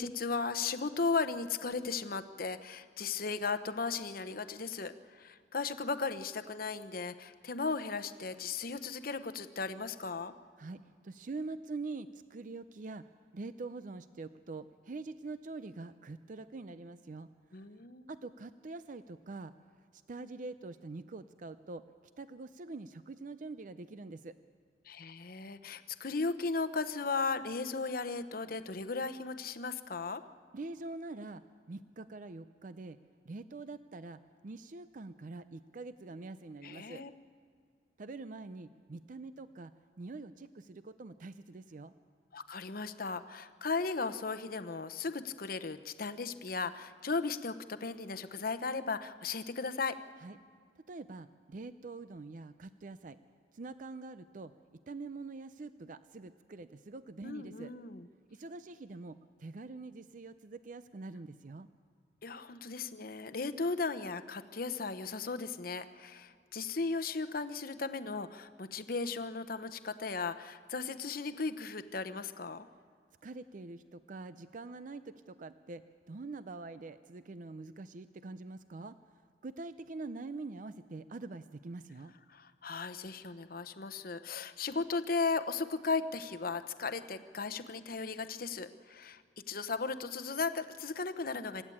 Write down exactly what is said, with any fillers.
日は仕事終わりに疲れてしまって自炊が後回しになりがちです。外食ばかりにしたくないんで手間を減らして自炊を続けるコツってありますか？はい、と週末に作り置きや冷凍保存しておくと平日の調理がぐっと楽になりますよ。うーんあとカット野菜とか下味冷凍した肉を使うと帰宅後すぐに食事の準備ができるんです。へえ、作り置きのおかずは冷蔵や冷凍でどれぐらい日持ちしますか？冷蔵ならみっかからよっかで、冷凍だったらにしゅうかんからいっかげつが目安になります。へえ、食べる前に見た目とか匂いをチェックすることも大切ですよ。わかりました。帰りが遅い日でもすぐ作れる時短レシピや常備しておくと便利な食材があれば教えてください。はい。例えば冷凍うどんやカット野菜、ツナ缶があると炒め物やスープがすぐ作れてすごく便利です。忙しい日でも手軽に自炊を続けやすくなるんですよ。いや、本当ですね。冷凍うどんやカット野菜良さそうですね。自炊を習慣にするためのモチベーションの保ち方や挫折しにくい工夫ってありますか？疲れている日とか時間がない時とかってどんな場合で続けるのが難しいって感じますか？具体的な悩みに合わせてアドバイスできますよ。はい、ぜひお願いします。仕事で遅く帰った日は疲れて外食に頼りがちです。一度サボると続か続かなくなるのが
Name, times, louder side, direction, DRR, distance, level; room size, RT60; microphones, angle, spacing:
voice 1, 0.0-10.3 17.5-18.1 24.9-30.2 36.6-37.1 42.3-50.0 57.2-58.1 62.2-72.7 82.3-89.2 89.5-91.6, left 4 dB, 50° left, 11 dB, 0.9 m, -36 dB
voice 2, 10.6-13.0 13.3-17.3 18.1-19.5 19.9-21.8 22.2-24.4 30.5-31.4 31.7-33.0 33.3-37.0 38.0-39.7 40.0-41.9 50.2-50.4 50.9-53.2 53.5-57.7 58.3-61.7 73.2-79.0 79.4-82.1, right 3 dB, 45° right, 12 dB, 0.5 m, -45 dB
27.0 x 13.0 x 8.6 m, 2.1 s
head